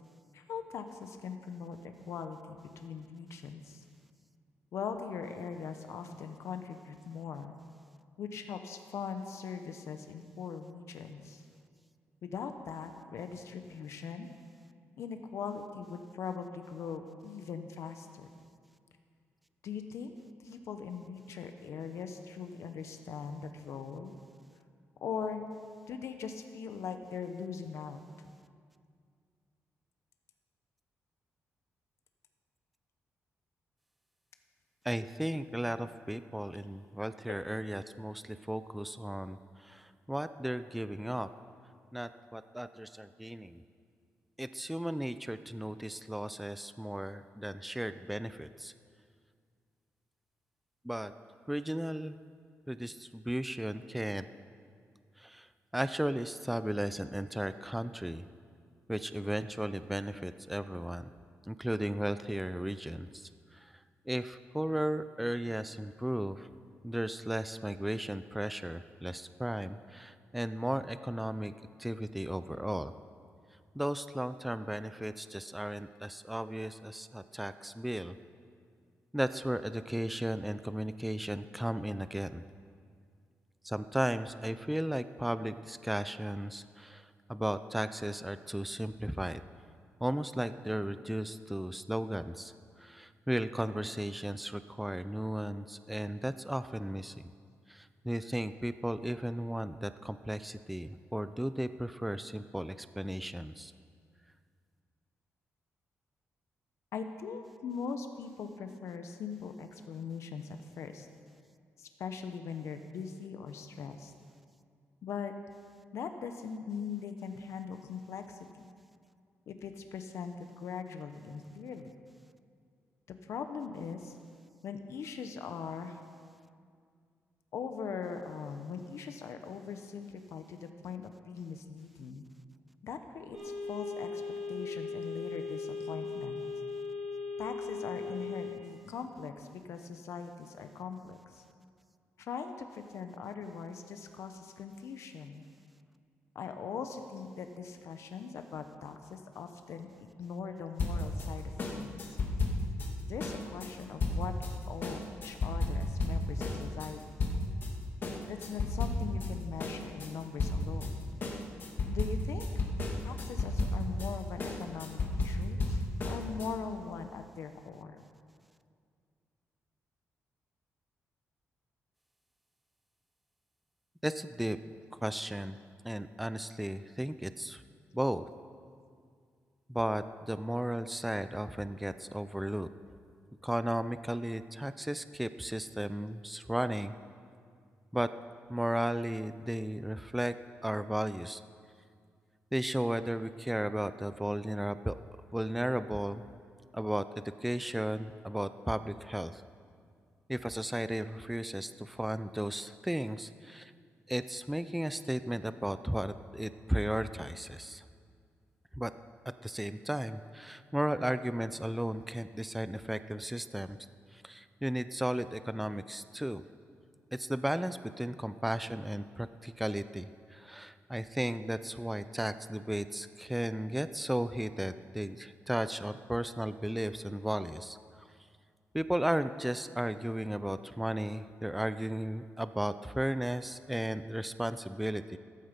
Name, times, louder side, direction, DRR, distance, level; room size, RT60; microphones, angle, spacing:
voice 1, 0.3-1.8 2.1-3.8 4.7-7.5 8.2-11.4 12.2-14.3 15.0-18.3 19.6-24.1 25.0-25.4 25.9-28.0 37.3-37.4 106.9-110.5 110.8-111.1 111.8-114.1 115.0-115.3 115.9-118.7 119.5-121.9 123.1-124.2 124.6-126.0 127.5-132.2 132.8-134.2 134.5-136.4 137.4-141.4 142.2-145.4 146.3-151.4 151.7-152.2 153.0-157.0 158.3-161.1 161.9-162.6 163.0-168.0, left 6 dB, 75° left, 7 dB, 1.0 m, -41 dB
voice 2, 34.8-41.3 41.9-43.6 44.4-48.7 50.8-51.1 51.5-52.2 52.7-54.2 55.2-58.3 58.9-61.1 61.4-66.5 66.8-71.5 71.8-72.9 73.7-78.1 79.1-82.4 83.6-89.4 90.0-92.5 92.8-97.1 97.7-103.7 174.0-174.6 175.0-175.6 175.8-177.6 177.9-178.2 179.7-182.7 183.4-186.9 187.9-188.1 188.5-190.3 190.6-191.4 192.5-195.0 195.3-196.2 196.7-197.1 197.4-199.4 200.3-203.7 204.1-207.8 208.8-208.9 209.4-213.8 214.1-216.4 217.1-228.1 228.7-235.2, right 1 dB, ahead, 12 dB, 0.3 m, -35 dB
sound 1, 133.3-138.5, left 4 dB, 20° right, 5.0 m, -38 dB
sound 2, 150.8-157.7 158.0-159.3 159.6-166.5, left 2 dB, 45° left, 1.8 m, -33 dB
16.0 x 14.5 x 5.2 m, 2.2 s
wide cardioid pair, 165°, 5 cm